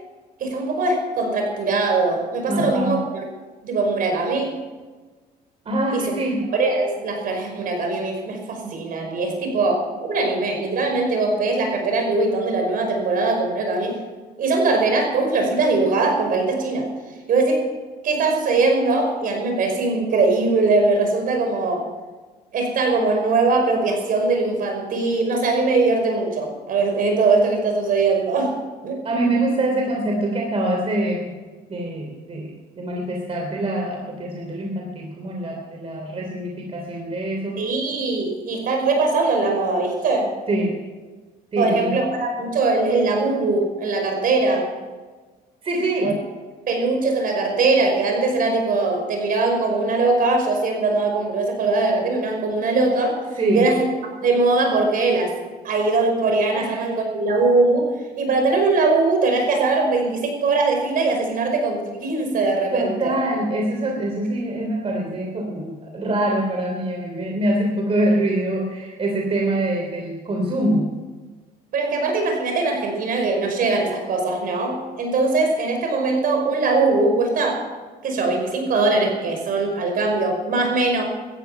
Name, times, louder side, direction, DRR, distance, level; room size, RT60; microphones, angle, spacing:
voice 1, 0.4-3.3 3.6-4.6 5.9-6.1 6.5-14.0 14.4-16.9 17.3-17.7 18.0-21.9 22.5-28.6 28.8-29.0 37.6-40.3 41.6-44.7 46.0-46.1 46.7-53.2 53.5-53.8 54.2-55.3 55.6-57.9 58.2-63.1 71.7-77.6 78.0-81.0, right 3 dB, 55° right, 3 dB, 5.5 m, -21 dB
voice 2, 2.5-3.0 5.6-6.4 29.0-31.3 31.7-37.6 40.5-40.8 41.5-41.9 45.6-46.2 53.4-53.7 56.5-56.9 62.7-70.9, right 1 dB, 35° right, 1 dB, 3.1 m, -24 dB
18.0 x 13.5 x 5.8 m, 1.3 s
cardioid pair, 110°, 17 cm